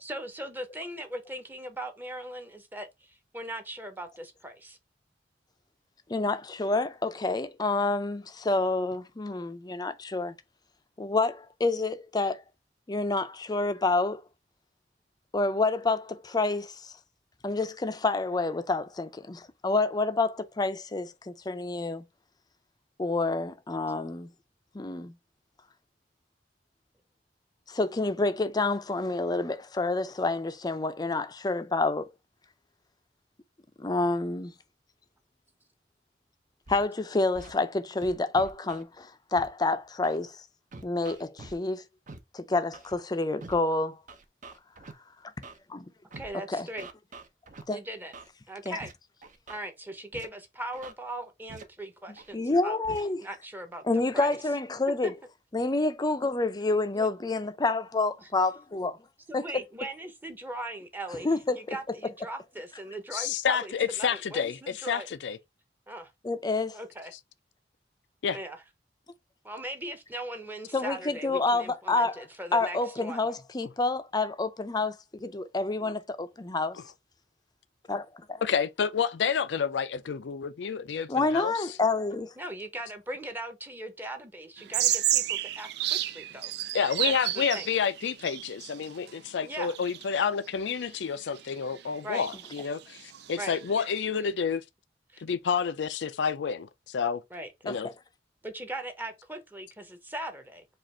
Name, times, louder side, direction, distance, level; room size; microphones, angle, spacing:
voice 1, 0.0-4.8 46.2-46.9 47.7-48.1 48.5-48.9 49.5-52.8 53.2-54.4 55.0-55.1 56.9-57.1 58.2-58.3 59.3-65.1 65.9-66.1 66.7-67.1 68.3-68.6 69.4-73.3 82.4-86.5 87.0-87.7 89.4-89.7 92.0-92.3 93.3-93.6 95.1-95.2 97.3-97.5 98.4-100.7, right 1 dB, 10° right, 0.8 m, -39 dB
voice 2, 6.1-10.3 11.0-12.4 12.9-14.2 15.3-16.9 17.4-22.0 23.0-24.3 24.7-25.1 27.7-32.1 33.8-34.5 36.7-40.4 40.8-41.8 42.3-44.0 45.7-45.9 46.3-46.7 47.7-47.8 48.7-48.8 52.3-53.2 53.8-55.1 55.5-59.0 59.3-59.4 61.2-61.8 66.2-66.8 70.7-72.2 72.5-76.8 77.9-78.4 81.1-82.3 97.7-97.8, left 3 dB, 25° left, 0.5 m, -28 dB
Scratching (performance technique), 36.7-36.8 37.3-37.5 38.0-38.8 39.4-39.5 40.0-40.2 40.7-41.6 42.1-42.2 42.7-42.9 43.4-43.6 44.1-44.9 45.4-45.6 46.1-46.3 46.8-47.6 48.1-48.3 48.8-48.9 49.2-49.6 50.1-50.3 50.7-50.9 51.5-51.6 52.2-52.3 52.8-53.0, right 3 dB, 45° right, 0.8 m, -45 dB
voice 3, 63.1-65.4 68.2-68.4 75.8-75.9 78.4-81.5 86.7-94.6 95.2-97.2 97.6-97.9, left 6 dB, 85° left, 0.4 m, -29 dB
sound 1, 84.6-89.2 89.5-90.0 91.4-91.5 91.8-91.9 92.1-94.0, right 13 dB, 70° right, 0.4 m, -31 dB
4.9 x 2.5 x 4.3 m
head